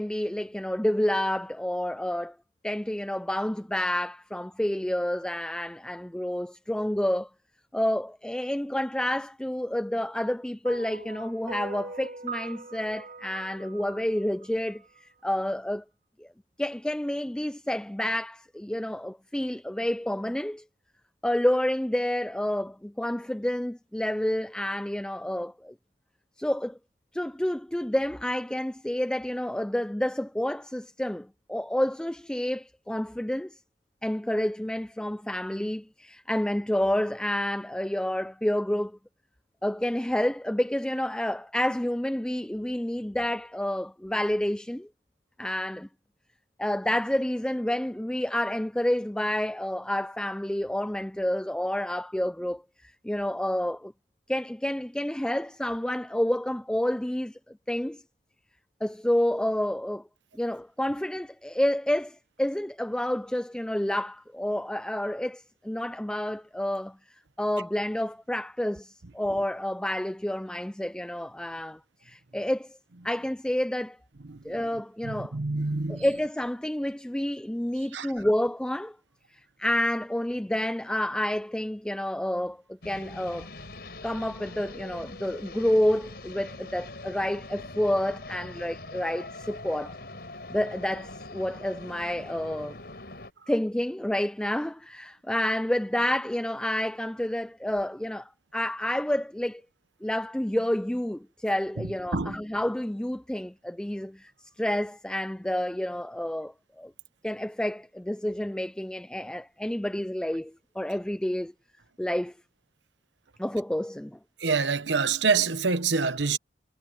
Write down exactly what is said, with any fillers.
be like, you know developed, or uh, tend to, you know bounce back from failures, and and grow stronger, uh, in contrast to uh, the other people, like, you know who have a fixed mindset and who are very rigid, uh, uh, can, can make these setbacks, you know feel very permanent, uh, lowering their uh, confidence level. And, you know uh, so so to to them, I can say that, you know uh, the the support system al- also shapes confidence, encouragement from family and mentors, and uh, your peer group uh, can help, uh, because, you know uh, as human, we we need that uh, validation. And uh, that's the reason, when we are encouraged by uh, our family or mentors or our peer group, you know uh, can can can help someone overcome all these things. Uh, so uh, uh, you know confidence is, is isn't about just, you know luck, or, or it's not about uh, a blend of practice or uh, biology or mindset. you know uh, it's I can say that, uh, you know it is something which we need to work on, and only then, uh, I think, you know uh, can uh, come up with the you know the growth with that right effort and, like, right support. That, that's what is my uh, thinking right now. And with that, you know I come to that, uh, you know i i would like love to hear you tell, you know how do you think these stress and the, you know uh, can affect decision making in a- a- anybody's life or everyday's life of a person. Yeah, like uh, stress affects uh, decision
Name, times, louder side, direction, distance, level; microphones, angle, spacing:
voice 1, 0.0-2.4 2.6-7.3 7.7-15.8 16.2-16.3 16.6-20.6 21.2-25.7 26.4-26.8 27.1-33.6 34.0-39.0 39.6-44.9 45.4-45.9 46.6-53.9 54.3-58.0 58.8-60.0 60.3-67.0 67.4-72.8 73.0-74.0 74.4-75.3 75.9-79.0 79.3-83.5 84.0-90.0 90.5-92.8 93.5-99.6 100.0-104.3 104.6-106.9 107.2-111.5 112.0-112.3 113.4-114.2, left 1 dB, 5° left, 0.3 m, -29 dB
sound 1, 10.6-15.0, right 3 dB, 50° right, 0.8 m, -41 dB
voice 2, 74.2-74.5 75.0-76.0 77.9-78.1 101.8-102.4 114.4-116.4, right 4 dB, 80° right, 1.1 m, -27 dB
sound 2, 82.8-93.3, left 2 dB, 60° left, 5.4 m, -43 dB
head